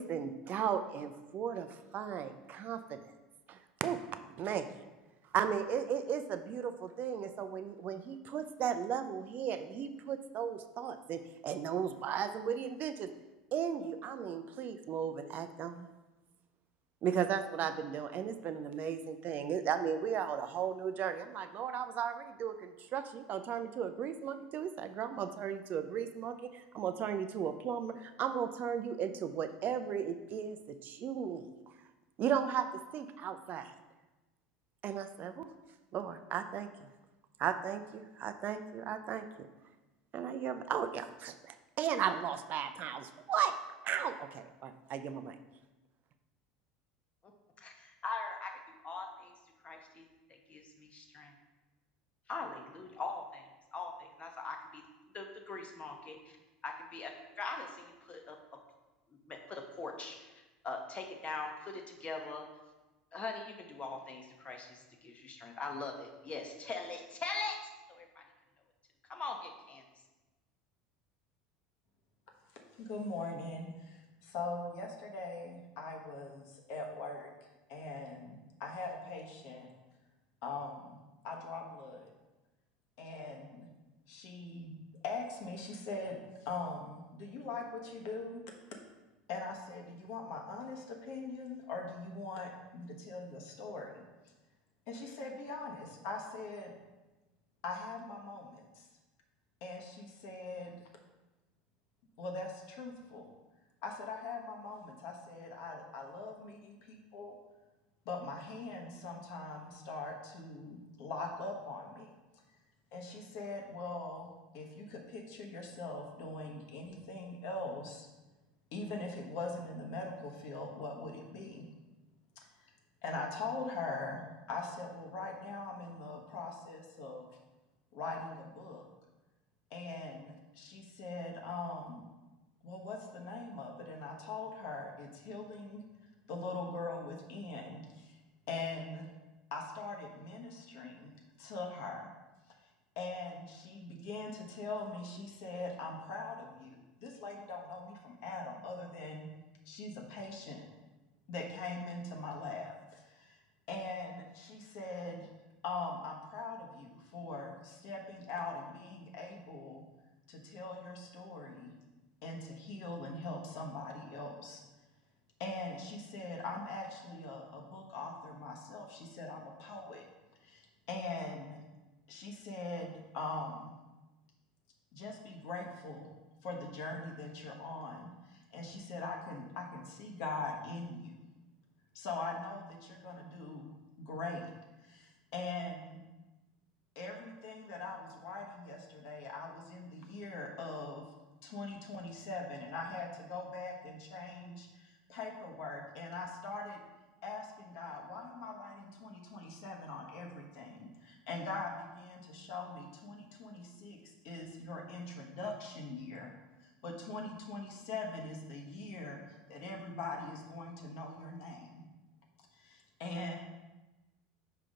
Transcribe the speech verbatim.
than doubt and fortifying confidence. Ooh, man. I mean, it, it, it's a beautiful thing. And so when, when he puts that level head and he puts those thoughts and, and those wise and witty inventions in you, I mean, please move and act on it. Because that's what I've been doing. And it's been an amazing thing. It, I mean, we are on a whole new journey. I'm like, Lord, I was already doing construction. You're going to turn me to a grease monkey too? He said, girl, I'm going to turn you to a grease monkey. I'm going to turn you to a plumber. I'm going to turn you into whatever it is that you need. You don't have to seek outside. And I said, well, Lord, I thank you. I thank you. I thank you. I thank you. And I yelled, oh, yeah. And I lost five pounds. What? Ow. Okay. All right. I give my mic. I, I can do all things through Christ Jesus that gives me strength. Hallelujah. All things. All things. That's how I can be the, the grease monkey. I can be, a, God has seen me put a, a, put a porch, uh, take it down, put it together. Honey, you can do all things through Christ Jesus that gives you strength. I love it. Yes, tell it, tell it, so everybody can know it too. Come on here, Candace. Good morning. So yesterday I was at work and I had a patient. Um, I draw blood, and she asked me. She said, um, "Do you like what you do?" And I said, do you want my honest opinion, or do you want me to tell you a story? And she said, be honest. I said, I have my moments. And she said, well, that's truthful. I said, I have my moments. I said, I, I love meeting people, but my hands sometimes start to lock up on me. And she said, well, if you could picture yourself doing anything else, even if it wasn't in the medical field, what would it be? And I told her, I said, well, right now I'm in the process of writing a book. And she said, um, well, what's the name of it? And I told her, it's Healing the Little Girl Within. And I started ministering to her. And she began to tell me, she said, I'm proud of you. This lady don't know me from Adam, other than she's a patient that came into my lab. And she said, um, I'm proud of you for stepping out and being able to tell your story and to heal and help somebody else. And she said, I'm actually a, a book author myself. She said, I'm a poet. And she said, um, just be grateful for the journey that you're on. And she said, I can I can see God in you. So I know that you're gonna do great. And everything that I was writing yesterday, I was in the year of twenty twenty-seven, and I had to go back and change paperwork. And I started asking God, why am I writing twenty twenty-seven on everything? And God began to show me twenty twenty-six is your introduction year, but twenty twenty-seven is the year that everybody is going to know your name. And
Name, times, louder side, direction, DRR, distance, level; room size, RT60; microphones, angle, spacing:
voice 1, 0.0-3.0 3.5-4.0 4.4-4.8 5.3-13.1 13.5-15.9 17.0-31.5 32.2-32.7 32.9-33.7 34.8-35.5 35.9-36.7 37.4-39.5 40.1-43.5 43.8-45.4, right 8 dB, 45° right, 10 dB, 0.5 m, -36 dB
voice 2, 47.6-49.3 49.6-50.0 50.3-51.3 52.3-54.8 55.1-56.4 56.6-58.4 59.3-62.4 63.1-68.2 69.1-69.8, left 3 dB, 30° left, 3 dB, 1.0 m, -42 dB
voice 3, 72.8-77.3 77.7-79.7 80.4-81.0 81.2-82.1 83.0-83.7 84.1-84.7 85.0-88.4 89.3-94.0 94.9-96.7 97.6-98.9 99.6-100.8 102.2-103.3 103.8-107.4 108.0-112.2 112.9-114.3 114.5-118.1 118.7-121.6 123.0-124.2 124.5-127.3 127.9-128.8 129.7-132.0 132.6-135.8 136.3-138.2 138.5-139.1 139.5-141.1 141.4-142.1 143.0-149.3 149.6-150.6 151.3-153.4 153.7-155.3 155.6-159.8 160.3-161.7 162.2-164.6 165.4-170.0 170.4-171.6 172.1-173.7 174.9-176.1 176.4-181.3 181.9-183.7 184.0-184.5 184.8-186.0 186.9-191.0 191.4-196.8 197.2-206.3 206.6-209.2 209.5-211.8 212.5-213.3, left 3 dB, 65° left, 1 dB, 1.2 m, -42 dB
5.6 x 5.0 x 3.8 m, 1.1 s
hypercardioid pair, 80°, 4 cm